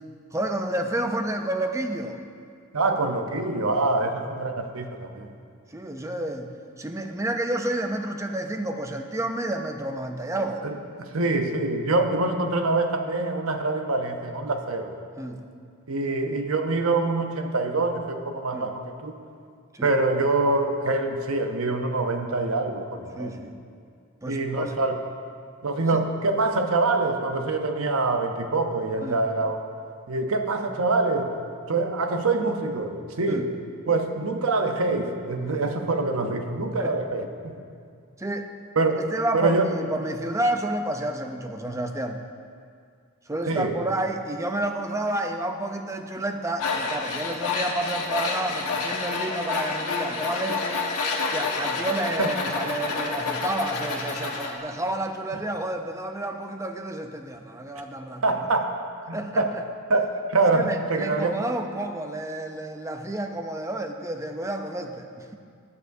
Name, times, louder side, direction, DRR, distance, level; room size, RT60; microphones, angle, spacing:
voice 1, 0.3-2.2 5.7-6.5 6.8-10.7 15.2-15.4 18.5-18.7 19.7-19.9 23.2-23.6 24.2-24.7 25.9-26.0 29.0-29.2 33.3-33.5 36.8-37.0 38.2-38.5 39.0-42.2 43.3-50.8 51.3-58.4 59.1-59.6 60.5-65.3, right 1 dB, 15° right, 5 dB, 0.5 m, -30 dB
voice 2, 2.7-5.3 10.6-14.9 15.9-19.2 19.8-23.3 24.3-25.0 25.6-29.6 30.1-31.3 31.7-33.5 33.9-37.5 38.8-39.0 39.3-39.7 43.5-43.7 52.2-52.3 58.2-58.7 59.1-59.5 59.9-61.3, right 3 dB, 65° right, 5 dB, 0.8 m, -25 dB
Tools, 46.6-54.5, left 4 dB, 90° left, 1.2 m, -29 dB
18.5 x 6.9 x 2.7 m, 2.2 s
head